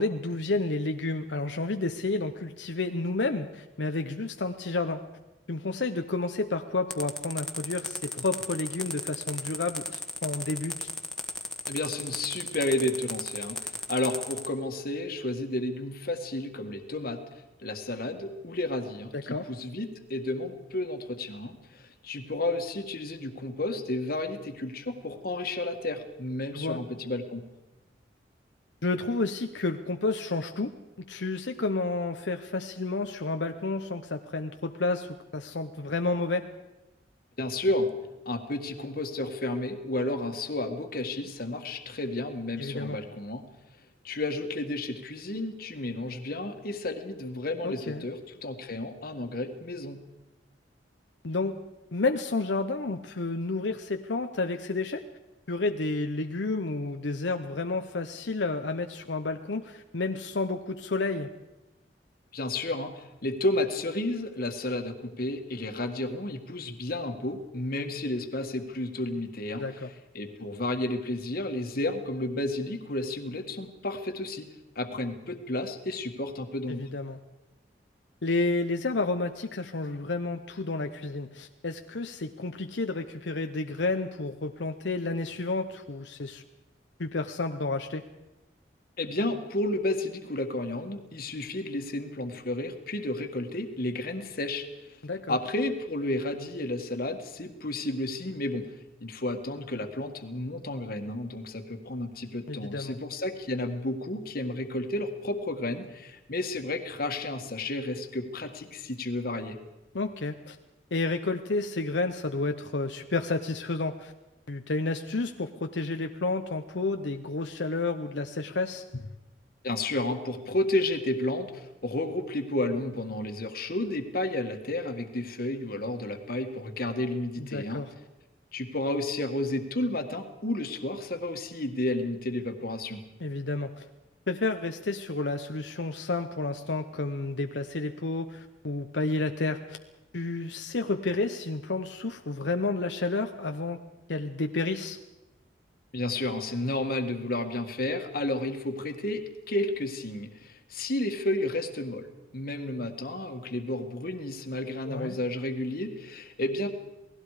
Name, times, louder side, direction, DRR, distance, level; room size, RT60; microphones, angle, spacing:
voice 1, 0.0-5.0 5.5-10.9 19.1-19.5 26.5-26.8 28.8-30.7 31.1-36.4 42.6-43.0 47.6-48.1 51.2-51.6 51.9-55.0 55.5-61.3 69.6-69.9 76.7-77.2 78.2-86.4 87.0-88.0 95.0-95.4 102.5-103.0 109.9-110.6 110.9-114.1 114.5-119.1 127.4-127.9 133.2-133.8 134.3-139.8 140.1-143.8 144.1-145.0 154.8-155.2, left 3 dB, 85° left, 6 dB, 0.9 m, -30 dB
sound 1, 6.9-14.5, left 1 dB, 5° left, 1.5 m, -35 dB
voice 2, 11.7-17.2 17.6-27.4 37.4-37.9 38.3-43.4 44.0-50.0 62.3-69.6 70.1-74.5 74.8-76.9 89.0-94.7 95.3-98.7 99.0-109.6 119.6-127.8 128.5-133.0 145.9-152.1 152.3-156.7, left 1 dB, 55° left, 6 dB, 1.8 m, -32 dB
28.0 x 18.5 x 5.0 m, 1.0 s
head